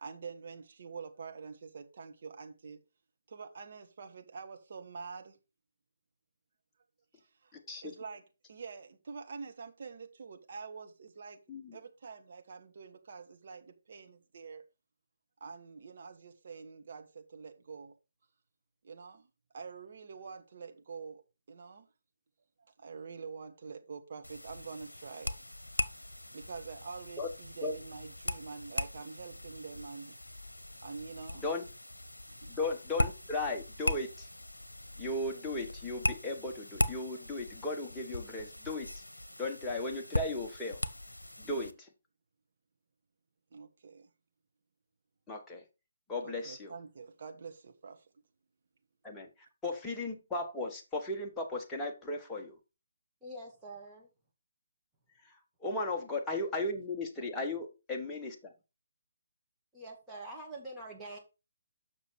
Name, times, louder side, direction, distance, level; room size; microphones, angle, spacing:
voice 1, 0.0-2.8 3.3-5.4 7.4-7.5 7.8-8.2 8.5-11.4 11.7-14.6 15.4-17.9 18.8-19.3 19.5-21.2 21.5-21.9 22.6-25.3 26.3-30.2 30.8-31.4 32.3-32.5 41.4-41.7 43.5-44.1 46.2-48.1, right 5 dB, 50° right, 1.4 m, -46 dB
sound 1, 24.2-41.7, left 1 dB, 85° left, 0.8 m, -39 dB
voice 2, 32.5-34.3 35.0-39.0 39.4-40.8 41.4-41.9 45.3-45.6 46.1-46.7 49.0-49.3 49.6-52.6 55.6-58.3, left 2 dB, 10° left, 1.4 m, -36 dB
voice 3, 53.2-54.1 59.7-61.2, right 1 dB, 10° right, 2.1 m, -45 dB
7.3 x 6.0 x 4.7 m
figure-of-eight pair, 140°, 0 cm